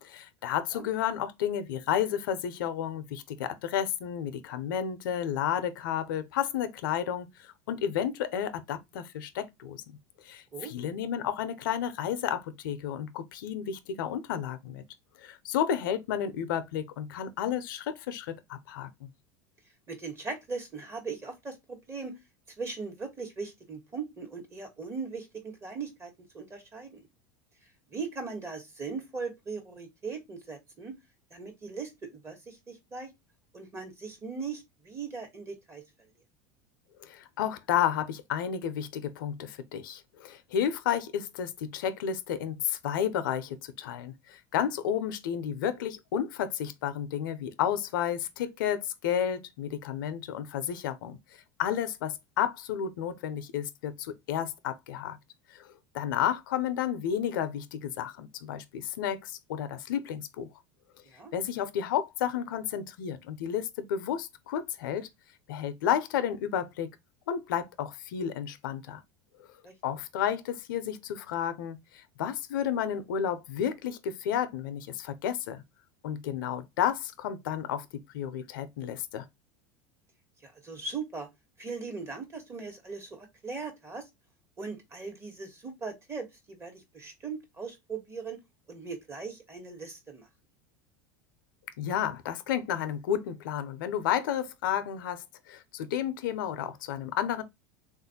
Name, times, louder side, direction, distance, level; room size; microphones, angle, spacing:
voice 1, 0.0-7.3 7.7-9.8 10.2-14.8 15.2-19.1 37.0-51.2 51.6-55.2 55.5-55.7 55.9-60.5 61.3-65.1 65.5-66.9 67.3-69.0 69.8-75.6 76.0-77.9 78.1-79.2 91.8-97.4, left 9 dB, 85° left, 0.5 m, -31 dB
voice 2, 19.9-22.2 22.6-27.1 27.9-31.0 31.3-33.1 33.5-35.8 61.1-61.3 69.6-69.7 80.4-81.3 81.6-84.1 84.6-88.4 88.7-90.3, right 4 dB, 25° right, 1.2 m, -39 dB
3.5 x 2.4 x 2.7 m
supercardioid pair, 105°, 11 cm